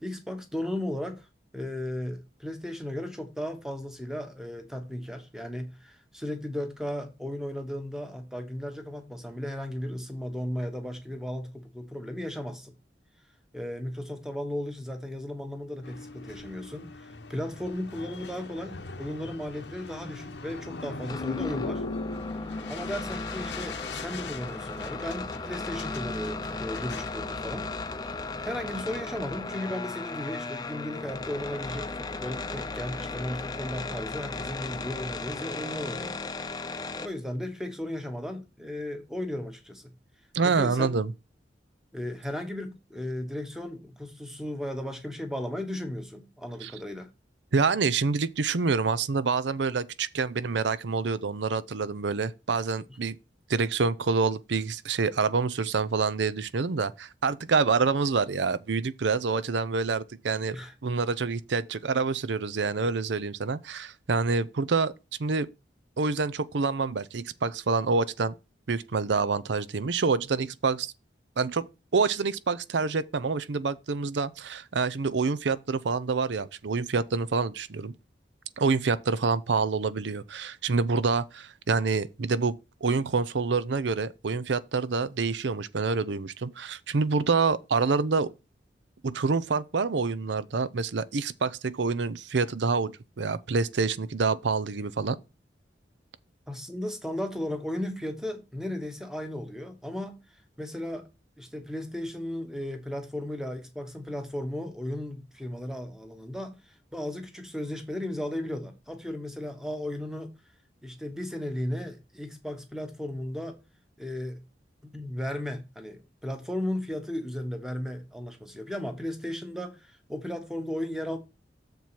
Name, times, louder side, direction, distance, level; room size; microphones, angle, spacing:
voice 1, 0.0-1.3 1.5-12.7 13.5-21.8 22.7-27.7 28.4-36.2 37.0-39.9 40.4-40.9 41.9-47.1 60.5-60.7 96.5-100.2 100.6-101.1 101.4-110.3 110.8-113.6 114.0-114.4 114.8-121.2, left 1 dB, 5° right, 1.1 m, -35 dB
sound 1, 15.8-27.1, left 3 dB, 75° left, 0.9 m, -40 dB
sound 2, 21.1-37.1, left 3 dB, 20° left, 0.5 m, -36 dB
voice 2, 40.3-41.1 46.6-46.7 47.5-53.2 53.5-60.6 60.8-64.9 65.2-65.5 66.0-68.3 68.7-70.9 71.4-71.6 71.9-77.9 78.6-88.3 89.0-95.2, right 4 dB, 80° right, 0.6 m, -27 dB
7.0 x 4.6 x 5.8 m
head